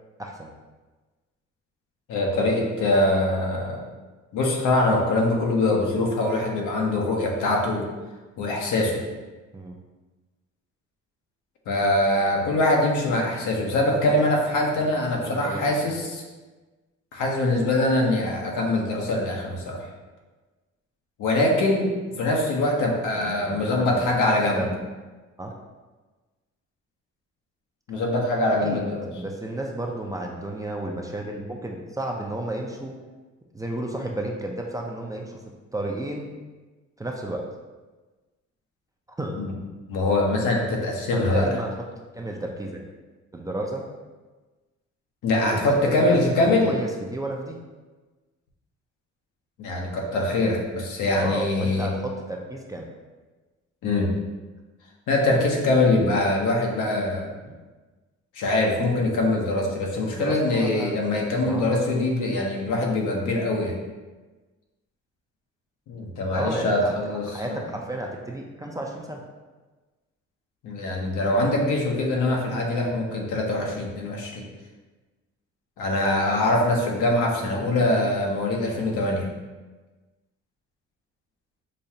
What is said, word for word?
احسن. آه، طريقة آه، بص طبعا هو الكلام ده كله بيبقى بظروف، أول واحد بيبقى عنده الرؤية بتاعته وإحساسه. مم. فكل واحد يمشي مع إحساسه، بس أنا بتكلم أنا في حالتي، أنا أنا بصراحة حلو. حاسس حاسس بالنسبة لي أنا إني أكمل دراسة للآخر بصراحة، ولكن في نفس الوقت أبقى مظبط حاجة على جنب. اه مظبط حاجة على جنب اكيد، دلوقتي. بس الناس برضو مع الدنيا والمشاغل ممكن صعب ان هم يمشوا، زي ما بيقولوا صاحب بالين كداب، صعب ان هم يمشوا في الطريقين في نفس الوقت. ما هو مثلا أنت فانت تقسمها لازم بقى. هتحط كامل تركيزك في الدراسة، لا هتحط كامل ومش كامل. كويس في دي ولا في دي. يعني كتر خيرك بس يعني. اه فانت هتحط تركيز كامل. مم. لا التركيز كامل يبقى الواحد بقى مش عارف ممكن يكمل دراسته، بس المشكلة إن دراسته ه... لما يكمل اه دراسته دي ب- يعني الواحد بيبقى كبير قوي يعني. أنت اه معلش انت هتخلص. حياتك حرفيا هتبتدي خمسة وعشرين سنة. يعني ده لو عندك جيش وكده، إنما في العادي لا، ممكن تلاتة وعشرين اتنين وعشرين. أنا أعرف ناس في الجامعة في سنة أولى مواليد ألفين وتمانية.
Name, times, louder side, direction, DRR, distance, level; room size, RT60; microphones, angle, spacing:
voice 1, 0.2-0.5 9.5-9.8 12.3-12.6 13.9-14.0 15.1-15.9 23.1-24.1 24.6-24.7 25.4-25.6 28.6-28.8 29.1-32.9 33.5-35.4 35.7-36.3 37.0-37.5 39.1-39.4 41.1-41.7 42.1-42.9 43.3-43.9 45.4-47.6 51.2-52.9 57.1-57.6 60.1-61.0 61.4-61.7 66.3-66.9 67.3-69.2 77.4-77.9, right 1 dB, 10° right, 0 dB, 0.4 m, -32 dB
voice 2, 2.1-3.8 4.3-7.9 8.4-9.0 11.7-16.2 17.1-19.9 21.2-21.9 22.2-24.7 27.9-29.1 39.4-39.5 39.9-41.5 45.2-46.8 49.6-51.9 53.8-54.1 55.1-57.3 58.3-63.7 65.9-67.6 70.6-74.5 75.8-79.3, left 2 dB, 80° left, -1 dB, 0.9 m, -23 dB
5.2 x 2.3 x 2.7 m, 1.2 s
cardioid pair, 90°, 30 cm